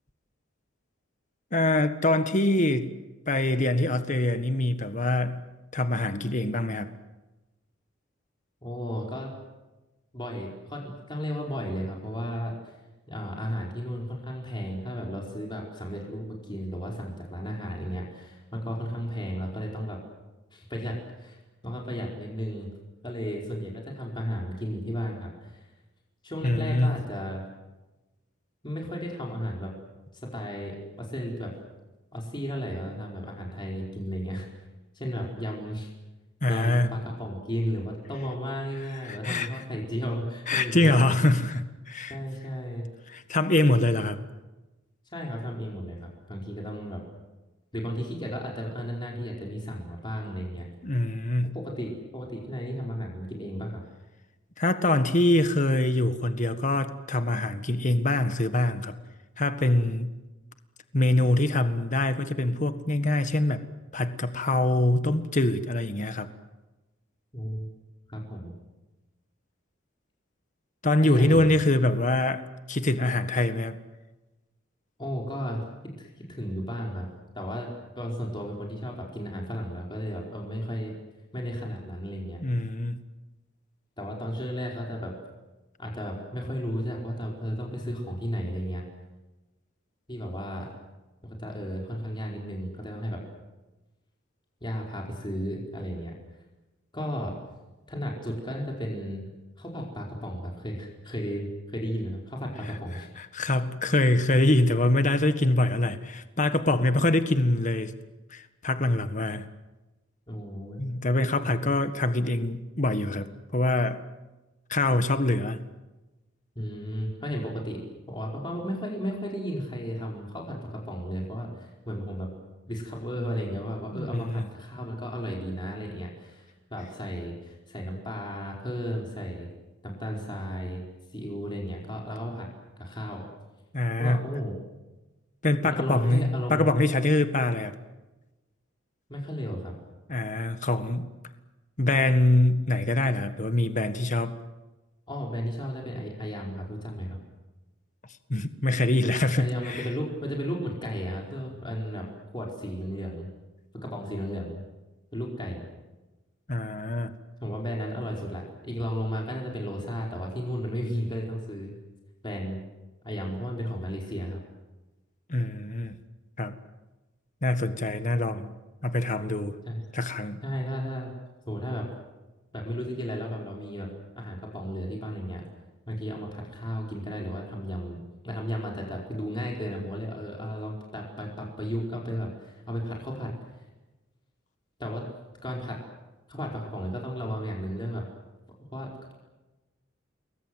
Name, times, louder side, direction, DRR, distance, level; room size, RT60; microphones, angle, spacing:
voice 1, 1.5-2.9 3.3-5.4 5.7-6.9 26.4-27.0 36.4-36.9 39.0-39.6 40.5-42.2 43.1-44.2 50.8-51.5 54.6-58.9 59.4-60.1 60.9-63.6 63.9-66.3 70.8-72.4 72.7-73.8 82.4-83.0 103.2-107.9 108.3-109.4 110.8-113.3 113.5-114.0 114.7-115.6 123.9-124.5 133.7-134.2 135.4-137.7 140.1-141.1 141.8-144.4 148.3-149.9 156.5-157.1 165.3-165.9 166.4-166.6 167.4-168.5 168.8-169.6 169.9-170.4, left 2 dB, 40° left, 10 dB, 1.6 m, -24 dB
voice 2, 8.6-9.3 10.1-12.7 13.1-20.0 20.5-22.7 23.0-25.7 26.2-27.4 28.6-29.7 30.3-31.5 32.1-34.5 34.9-35.9 36.5-41.2 42.1-42.8 45.1-47.0 47.7-50.7 51.4-53.8 67.3-67.7 68.1-68.5 71.0-71.6 75.0-75.6 76.0-77.1 77.3-77.7 77.9-80.9 81.3-82.4 84.0-85.1 85.8-88.8 90.1-90.7 91.2-93.2 94.6-96.1 96.9-97.4 97.9-99.2 99.6-103.1 110.3-110.8 111.4-111.5 116.5-117.8 118.1-122.3 122.7-129.5 129.8-130.8 131.1-132.5 132.8-133.2 134.0-134.5 135.6-136.6 139.1-139.7 145.1-147.2 149.4-152.1 152.3-153.3 153.8-154.6 155.1-155.6 157.4-161.7 162.2-162.6 163.0-164.4 169.6-169.9 170.4-171.1 171.5-171.8 172.5-173.9 174.1-175.4 175.9-178.0 178.2-183.3 184.8-185.0 185.4-185.8 186.3-188.0 188.7-189.1, equal, 25° left, -1 dB, 4.7 m, -34 dB
28.5 x 22.0 x 8.1 m, 1.1 s
head